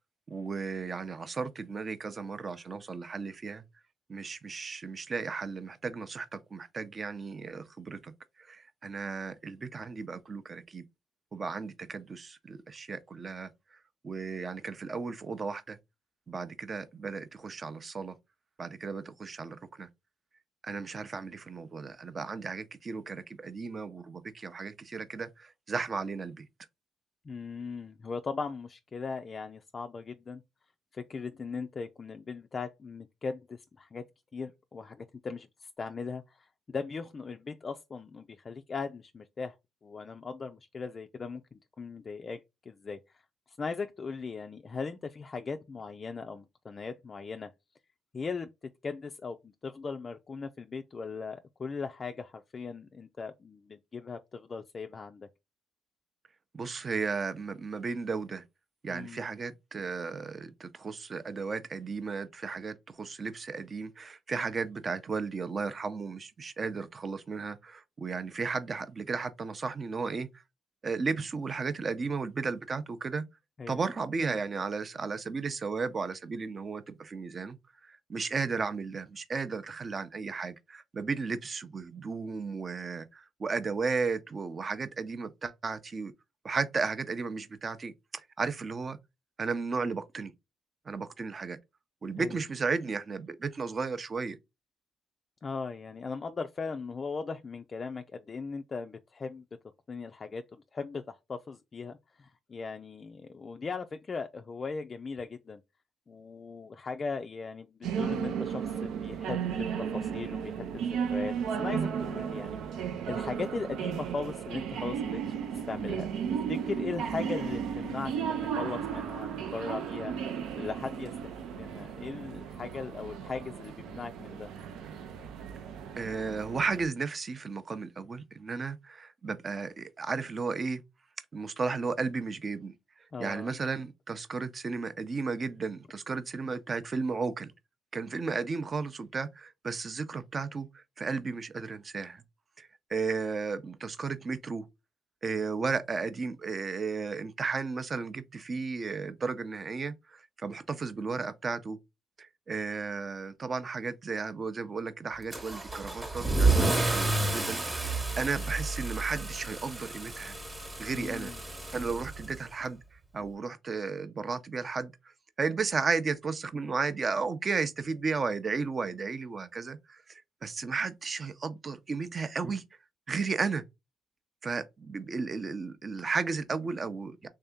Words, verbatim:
ويعني عصرت دماغي كذا مرّة عشان أوصل لحل فيها، مش مش مش لاقي حل، محتاج نصيحتك ومحتاج يعني خبرتك. أنا البيت عندي بقى كُلّه كراكيب، وبقى عندي تكدُّس الأشياء كُلّها، ويعني كان في الأول في أوضة واحدة، بعد كده بدأت تخُش على الصالة، بعد كده بدأت تخُش على الرُكنة. أنا مش عارف أعمل إيه في الموضوع ده، أنا بقى عندي حاجات كتير وكراكيب قديمة ورُبابيكيا وحاجات كتيرة كده زاحمة علينا البيت. إمم، هو طبعًا مشكلة يعني صعبة جدًا، فكرة إن أنت يكون البيت بتاعك متكدِّس بحاجات كتير وحاجات أنت مش بتستعملها، ده بيخنق البيت أصلًا وبيخلّيك قاعد مش مرتاح، وأنا مقدّر مشكلة زي كده ممكن تكون مضايقاك إزاي. بس أنا عايزك تقول لي يعني هل أنت في حاجات معيّنة أو مقتنيات معيّنة هي اللي بتتكدِّس أو بتفضل مركونة في البيت والّا كل حاجة حرفيًا أنت بتجيبها بتفضل سايبها عندك؟ بُص، هي ما ما بين ده وده، يعني في إمم، حاجات آه، ت تخُص أدوات قديمة، في حاجات تخُص لبس قديم، في حاجات بتاعة والدي الله يرحمه مش مش قادر أتخلّص منها، ويعني في حد ح قبل كده حتى نصحني إن هو إيه، آآ لبسه والحاجات القديمة والبِدَل بتاعته وكده، أيوه. تبرّع بيها يعني على س على سبيل الثواب وعلى سبيل إن هو تبقى في ميزانه. مش قادر أعمل ده، مش قادر أتخلّى عن أي حاجة، ما بين لبس وهدوم و وأدوات و وحاجات قديمة بتاعتي، وحتى حاجات قديمة مش بتاعتي، عارف اللي هو أنا من النوع اللي باقتني، أنا باقتني الحاجات، والبيت أيوه. مش مساعدني، إحنا ب بيتنا صغير شوية. آه، يعني أنا مقدّر فعلًا إن هو واضح من كلامك قد إيه إن أنت بتحب تقتني الحاجات وبتحب تحتفظ بيها، يعني ودي على فكرة هواية جميلة جدًا، وحاجة يعني بتدل إن أنت شخص بيحب التفاصيل وبيحب الذكريات، بس أنا عايزك تقول لي يعني الحاجات القديمة خالص اللي أنت خلاص ما بقيتش بتستعملها، تفتكر إيه الحاجة اللي بتمنعك تتخلّص منها، تتبرّع بيها، لحد يستفيد منها؟ إيه الحاجة ال أو الحاجز اللي بيمنعك من ده؟ آآ هو حاجز نَفْسي في المقام الأول، إن أنا بابقى عارف اللي هو إيه، المصطلح اللي هو قلبي مش جايبني، يعني آه. مثلًا تذكرة سينما قديمة جدًا، تذكرة سينما بتاعة فيلم عوكل، كان فيلم قديم خالص وبتاع، بس الذكرى بتاعته في قلبي مش قادر أنساها. آآ تذكرة مترو، آآ ورق قديم، آآ امتحان مثلًا جِبت فيه آه، الدرجة النهائية، فمُحتفظ بالورقة بتاعته. آآ طبعًا حاجات زي ب زي ما باقول لك كده حاجات والدي، كرافتة بتاعة والدي كانت بِدَل، أنا باحس إن ما حدش هيقدّر قيمتها غيري أنا، إمم. أنا لو رُحت اديتها لحد أو رُحت اتبرّعت بيها لحد، هيلبسها عادي، هتتوسخ منه عادي، آه أوكي هيستفيد بيها وهيدعي له وهيدعي لي وهكذا، بس ما حدش هيقدّر قيمتها أوي غيري أنا. ف ب ب ال ال ال الحاجز الأول أو يع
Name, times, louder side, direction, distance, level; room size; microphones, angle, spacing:
voice 1, 0.3-3.6 4.1-10.8 11.3-13.5 14.0-15.8 16.3-18.2 18.6-19.9 20.6-26.5 56.5-58.4 58.8-70.4 70.8-73.3 73.7-86.1 86.4-89.0 89.4-90.3 90.9-91.6 92.0-94.4 126.0-130.8 131.3-132.7 133.2-137.5 137.9-142.2 142.6-144.7 145.2-151.8 152.2-160.4 160.8-161.3 161.7-164.9 165.4-172.6 173.1-173.6 174.4-177.3, right 4 dB, 40° right, 0.6 m, -34 dB
voice 2, 27.2-30.4 30.9-34.1 34.3-39.6 39.8-42.4 42.7-43.0 43.6-47.5 48.1-48.5 48.8-55.3 58.9-59.3 73.6-73.8 92.1-92.4 95.4-99.6 99.9-105.6 106.1-109.5 109.8-112.6 113.1-115.4 115.7-116.1 116.5-118.1 118.4-121.1 121.4-124.5 133.1-133.6 160.9-161.4, left 4 dB, 40° left, 0.3 m, -38 dB
sound 1, 107.8-126.8, right 7 dB, 85° right, 0.5 m, -34 dB
Car / Engine starting / Accelerating revving vroom, 155.3-162.7, right 2 dB, 20° right, 1.1 m, -30 dB
3.5 x 2.7 x 3.5 m
cardioid pair, 90°, 0 cm